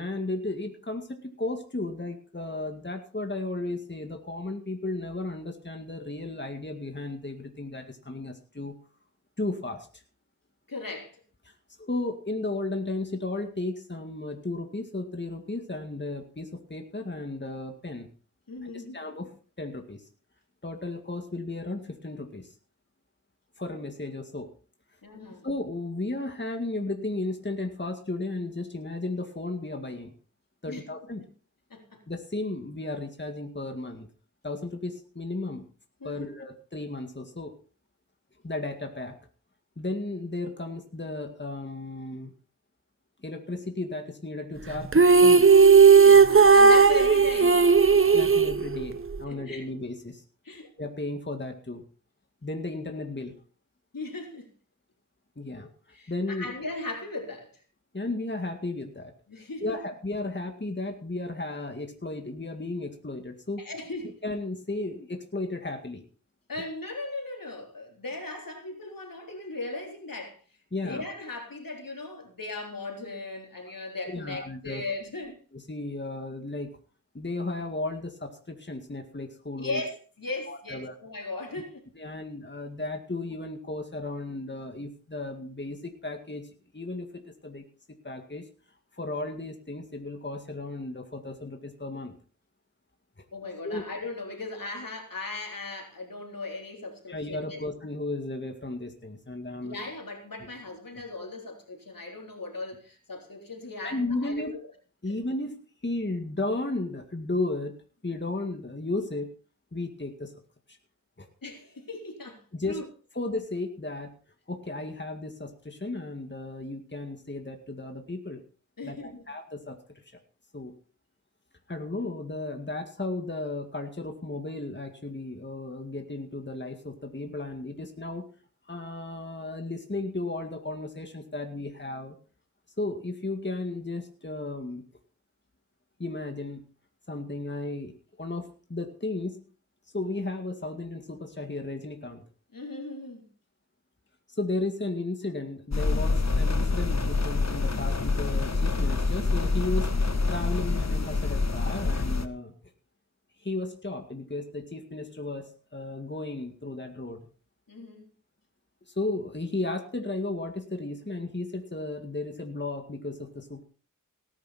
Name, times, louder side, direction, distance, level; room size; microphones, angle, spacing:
voice 1, 0.0-8.7 9.4-10.0 11.4-11.5 11.8-18.1 18.6-20.0 20.6-22.5 23.6-24.5 25.4-30.1 30.6-31.2 32.1-34.1 34.4-35.7 36.0-37.5 38.4-39.2 39.8-42.3 43.2-45.5 48.1-50.2 50.8-51.8 52.4-53.3 55.4-55.7 56.1-56.5 57.9-59.1 59.6-63.7 64.2-66.0 70.7-71.0 74.1-74.8 75.5-76.7 77.1-79.8 80.5-81.0 81.9-87.6 88.0-88.5 88.9-92.1 93.6-93.8 97.1-99.8 103.8-104.5 105.0-107.7 108.0-109.3 109.7-110.3 110.7-110.8 111.2-111.3 112.5-112.8 113.1-114.1 114.5-118.4 118.8-119.8 120.1-120.2 120.5-120.7 121.7-128.2 128.7-132.2 132.8-134.8 136.0-136.6 137.1-139.4 139.9-142.2 144.3-152.5 153.4-157.2 158.9-163.6, left 2 dB, 35° left, 2.1 m, -34 dB
voice 2, 10.7-11.2 18.5-19.0 25.0-25.5 30.7-30.8 31.2-31.3 31.7-32.0 36.0-36.3 46.0-47.9 49.3-49.6 50.4-50.7 53.9-54.5 55.9-57.5 59.3-59.8 63.6-64.2 66.5-70.4 70.8-75.4 79.6-81.8 93.3-97.6 99.6-104.6 111.4-112.9 118.8-119.2 142.5-143.2 157.7-158.0, left 2 dB, 80° left, 3.9 m, -38 dB
sound 1, 44.9-49.2, right 5 dB, 40° right, 0.8 m, -16 dB
sound 2, 145.7-152.3, left 3 dB, 55° left, 1.3 m, -26 dB
18.0 x 10.5 x 4.3 m
wide cardioid pair, 55°, 33 cm